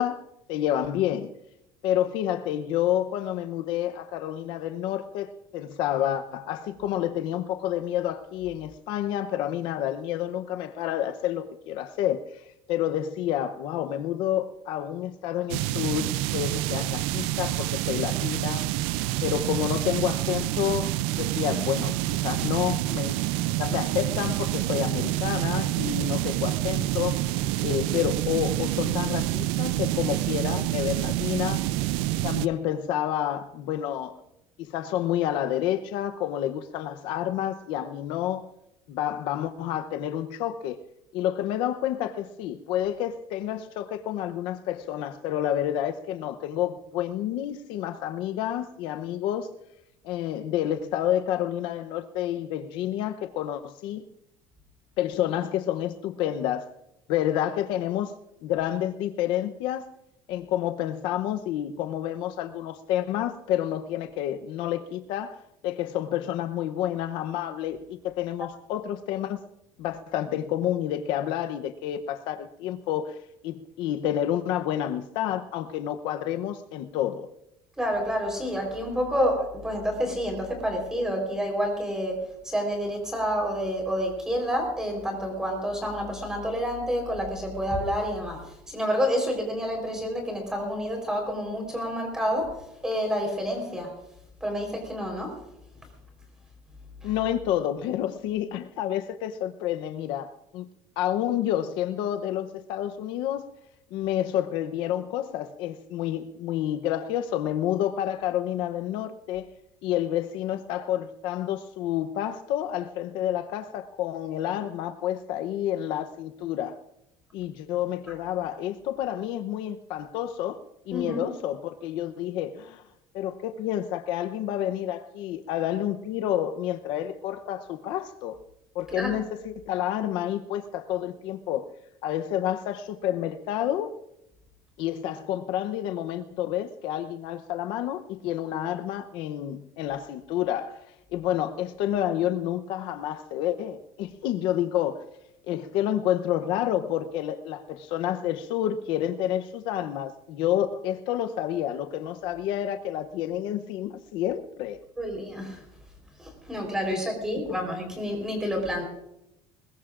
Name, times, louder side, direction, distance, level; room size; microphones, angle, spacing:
voice 1, 0.0-1.3 1.8-18.7 19.2-20.9 21.2-23.2 23.6-27.3 27.6-31.7 32.2-34.2 34.6-38.5 38.9-40.8 41.1-49.5 50.0-54.0 55.0-56.7 57.1-58.1 58.4-59.9 60.3-69.4 69.8-77.3 97.0-100.6 101.0-103.5 103.9-109.5 109.8-116.8 117.3-122.8 123.1-128.4 128.7-131.7 132.0-134.0 134.8-140.9 141.1-145.1 145.5-154.8 156.9-157.0 157.5-157.6, left 11 dB, 60° left, 0.8 m, -29 dB
sound 1, 15.5-32.5, right 15 dB, 75° right, 0.4 m, -27 dB
voice 2, 77.8-82.2 82.4-88.4 88.7-92.5 92.8-93.9 94.4-95.3 97.0-97.1 120.9-121.2 129.0-129.2 155.0-155.6 156.2-158.8, equal, 5° right, 4.0 m, -28 dB
21.0 x 21.0 x 2.5 m
cardioid pair, 180°, 10 cm